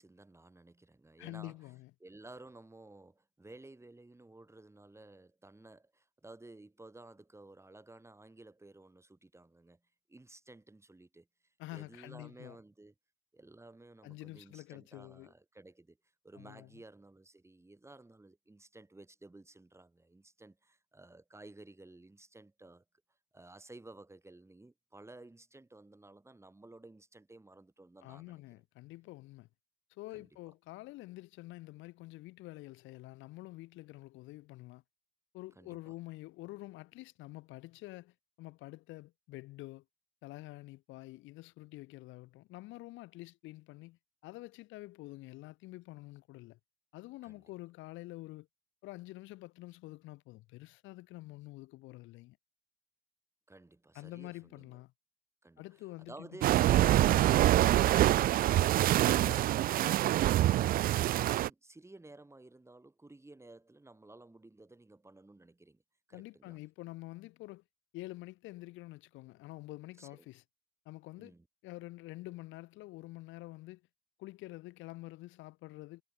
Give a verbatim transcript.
இருக்குன்னு தான் நான் நினைக்கிறேங்க. ஏன்னா, கண்டிப்பாங்க. எல்லாரும் நம்ம வேலை வேலைன்னு ஓடுறதுனால தன்ன அதாவது இப்போ தான் அதுக்கு ஒரு அழகான ஆங்கில பெயர் ஒண்ணு சூட்டிட்டாங்கங்க. இன்ஸ்டன்ட்ன்னு சொல்லிட்டு. எல்லாமே கண்டிப்பா. வந்து எல்லாமே நமக்கு அஞ்சு வந்து நிமிஷத்துல இன்ஸ்டன்ட்டா கிடைச்சிருது. கிடைக்குது. ஒரு ஆமாங்க. மேகியா இருந்தாலும் சரி, எதா இருந்தாலும் இன்ஸ்டன்ட் வெஜிடபிள்ஸ்ன்றாங்க. இன்ஸ்டன்ட் அ காய்கறிகள், இன்ஸ்டன்ட் அ அ அசைவ வகைகள்னு பல இன்ஸ்டன்ட் வந்தனால தான் நம்மளோட இன்ஸ்டன்ட்டயே மறந்துட்டோம்னு தான் நான் ஆமாங்க. நினைக்கிறேன். கண்டிப்பா உண்ம. ஸோ, இப்போ கண்டிப்பா, காலையில எந்திரிச்சோன்னா, இந்த மாரி கொஞ்சம் வீட்டு வேலைகள் செய்யலாம். நம்மளும் வீட்ல இருக்கிறவங்களுக்கு உதவி பண்ணலாம். ஒரு ஒரு கண்டிப்பா, ரூமையோ ஒரு ரூம் அட்லீஸ்ட் நம்ம படிச்ச நம்ம படுத்த பெட்டோ, தலகாணி, பாய் இத சுருட்டி வைக்கிறதாகட்டும், நம்ம ரூம அட்லீஸ்ட் கிளீன் பண்ணி, அத வச்சுக்கிட்டாவே போதுங்க. எல்லாத்தையும் போய் பண்ணணும்னு கூட இல்ல. அதுவும் நமக்கு ஒரு கண்டிப்பா, காலையில ஒரு ஒரு அஞ்சு நிமிஷம், பத்து நிமிஷம் ஒதுக்குனா போதும். பெருசா அதுக்கு நம்ம ஒண்ணும் ஒதுக்க போறதில்லைங்க. கண்டிப்பா. அந்த சரியா மாரி சொன்னீங்க. பண்ணலாம். கண்டிப்பா. அடுத்து வந்துட்டு அதாவது சிறிய நேரமா இருந்தாலும், குறுகிய நேரத்தில நம்மளால முடிந்தத நீங்க பண்ணணும்னு நெனைக்கிறீங்க. கண்டிப்பாங்க. கரெக்ட்டுங்களா? இப்போ நம்ம வந்து இப்போ ஒரு ஏழு மணிக்கு தான் எந்திரிக்கிறோம்னு வச்சுக்கோங்க. ஆனா ஒன்பது மணிக்கு சரி. ஆஃபீஸ். நமக்கு வந்து ம். அ ரெண் ரெண்டு மணி நேரத்தில ஒரு மணி நேரம் வந்து குளிக்கிறது, கிளம்புறது, சாப்பிடுறது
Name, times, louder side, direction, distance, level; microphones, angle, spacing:
voice 1, 0.0-1.6 2.0-9.8 10.1-12.9 13.3-16.0 16.2-22.8 23.3-28.4 30.1-30.3 35.6-35.9 47.2-47.4 53.5-54.8 55.4-55.6 59.2-65.8 66.1-66.6 70.0-70.3 71.2-71.4, right 2 dB, 15° right, 5.9 m, -54 dB
voice 2, 1.2-1.9 11.6-12.6 14.0-15.3 16.3-16.8 28.0-29.5 29.9-34.8 35.3-39.8 40.2-46.6 46.9-48.5 48.8-52.4 53.9-54.9 55.6-56.7 57.1-57.2 59.1-59.3 66.1-67.6 67.9-70.4 70.8-71.3 71.6-73.8 74.2-76.0, left 19 dB, 70° left, 6.5 m, -48 dB
sound 1, 56.4-61.5, right 14 dB, 45° right, 0.4 m, -25 dB
hypercardioid pair, 70°, 21 cm